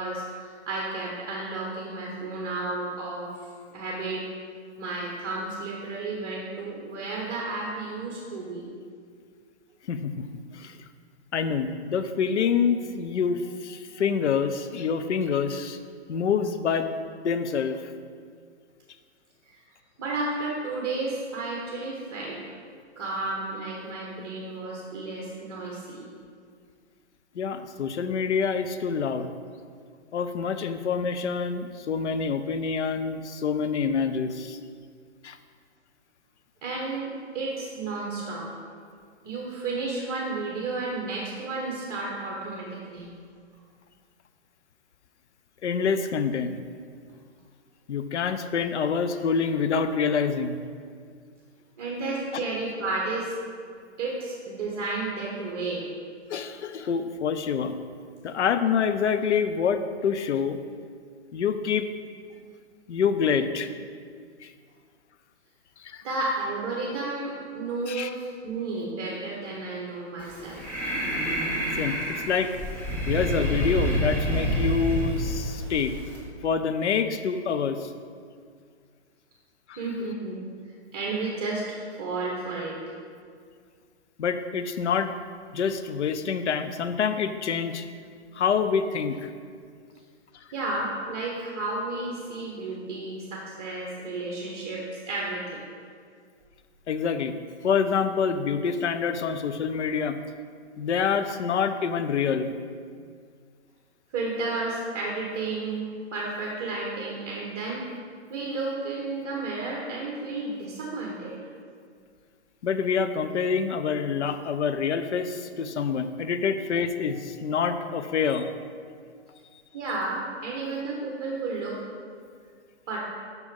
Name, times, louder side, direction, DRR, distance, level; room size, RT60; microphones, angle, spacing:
voice 1, 0.0-4.3 4.8-8.6 19.5-19.6 20.0-22.4 22.9-26.1 36.6-38.5 39.2-43.1 51.8-53.3 54.0-55.8 66.0-70.6 79.8-80.5 80.9-82.9 90.5-95.6 104.1-107.8 108.3-111.4 119.7-121.8 122.9-123.0, right 3 dB, 35° right, -3 dB, 1.2 m, -32 dB
voice 2, 9.9-10.8 11.3-15.8 16.1-17.9 27.3-29.3 30.1-34.6 35.2-35.4 45.6-46.6 47.9-50.6 52.3-52.4 56.3-57.8 58.2-60.6 61.3-61.9 62.9-63.7 64.4-64.5 65.8-66.0 67.9-68.1 71.8-72.5 73.1-75.9 76.4-77.9 79.7-79.8 84.2-85.1 85.5-87.9 88.3-89.3 96.9-97.3 97.6-100.2 100.8-102.5 112.6-118.5, left 6 dB, 75° left, 10 dB, 0.6 m, -26 dB
Breathing, 70.2-76.2, equal, 5° left, 1.0 m, -28 dB
6.1 x 5.4 x 5.3 m, 2.1 s
hypercardioid pair, 130°, 35 cm